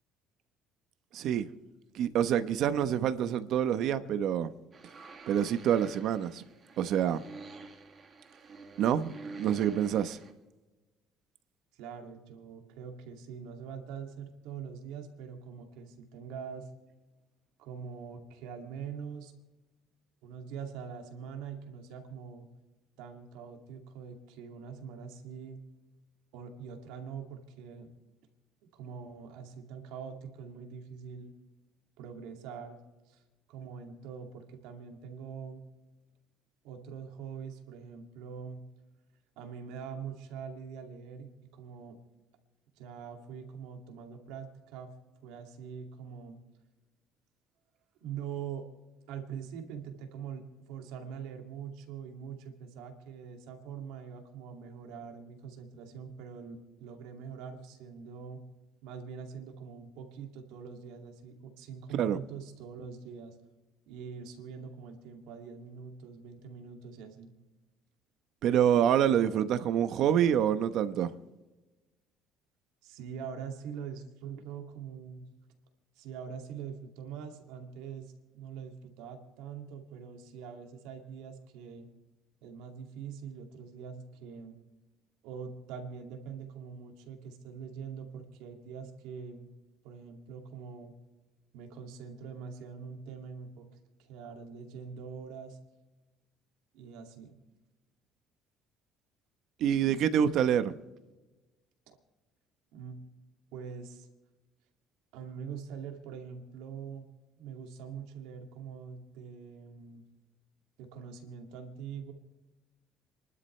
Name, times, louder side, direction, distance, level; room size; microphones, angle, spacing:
voice 1, 1.1-1.5 1.9-4.5 5.3-6.4 6.8-7.2 8.8-10.2 62.0-62.2 68.4-71.1 99.6-100.7, right 9 dB, 65° right, 1.0 m, -27 dB
sound 1, 4.7-10.3, right 3 dB, 35° right, 2.1 m, -48 dB
voice 2, 11.7-16.7 17.6-19.3 20.2-22.5 23.0-25.6 26.3-27.9 28.7-31.3 32.0-32.8 33.1-33.2 33.5-35.7 36.6-38.6 39.4-42.0 42.8-44.9 45.2-46.4 48.0-48.6 49.1-58.4 58.8-63.3 63.9-67.3 72.8-75.2 76.0-81.9 82.4-84.6 85.2-89.5 89.8-90.9 91.5-93.7 94.0-95.6 96.7-97.4 101.9-102.0 102.7-103.0 103.5-104.1 105.1-107.0 107.4-110.0 110.8-112.1, right 6 dB, 90° right, 2.5 m, -43 dB
27.0 x 12.5 x 3.3 m
cardioid pair, 125°, 0 cm